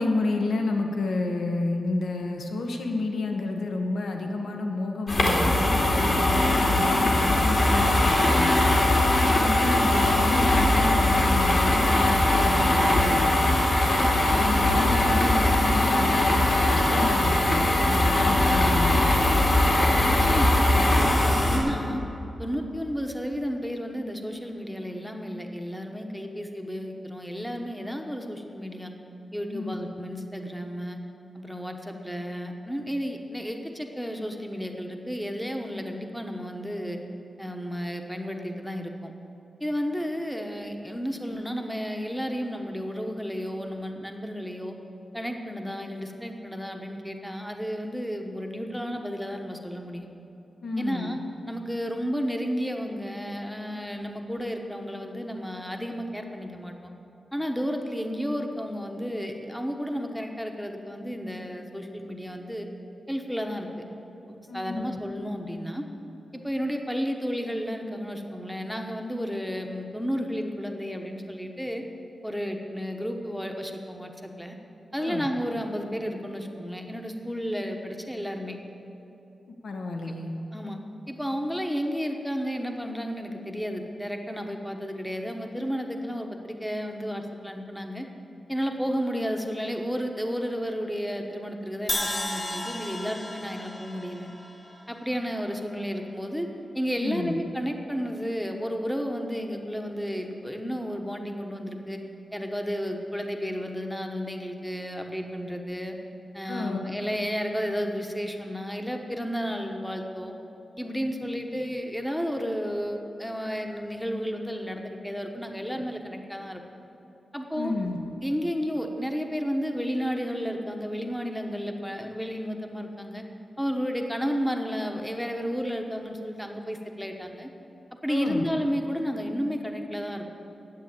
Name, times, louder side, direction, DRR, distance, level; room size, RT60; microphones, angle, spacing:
voice 1, 0.0-8.5 9.2-13.4 14.3-16.3 16.7-19.0 29.5-29.8 50.6-51.2 64.5-65.0 75.0-75.3 79.6-80.3 97.0-97.3 106.5-106.8 117.5-118.0 128.1-128.5, left 2 dB, 80° left, 3 dB, 1.2 m, -30 dB
sound 1, 5.1-21.6, left 1 dB, 55° left, 2.5 m, -21 dB
voice 2, 20.0-20.6 21.1-22.0 22.4-28.9 29.3-31.0 31.3-37.0 37.4-39.1 39.6-44.7 45.1-50.1 50.8-51.2 51.5-56.9 57.3-62.7 63.1-63.7 64.3-65.8 66.3-71.8 72.2-74.5 74.9-78.6 80.5-80.8 81.1-88.1 88.5-94.3 94.9-96.5 96.7-102.0 102.3-106.0 106.3-110.3 110.8-116.6 117.3-117.7 118.2-123.2 123.6-127.5 128.0-130.3, equal, 5° left, 3 dB, 1.0 m, -32 dB
Crash cymbal, 91.9-95.9, left 1 dB, 30° left, 1.6 m, -34 dB
10.5 x 7.9 x 8.4 m, 3.0 s
wide cardioid pair, 90°, 0 cm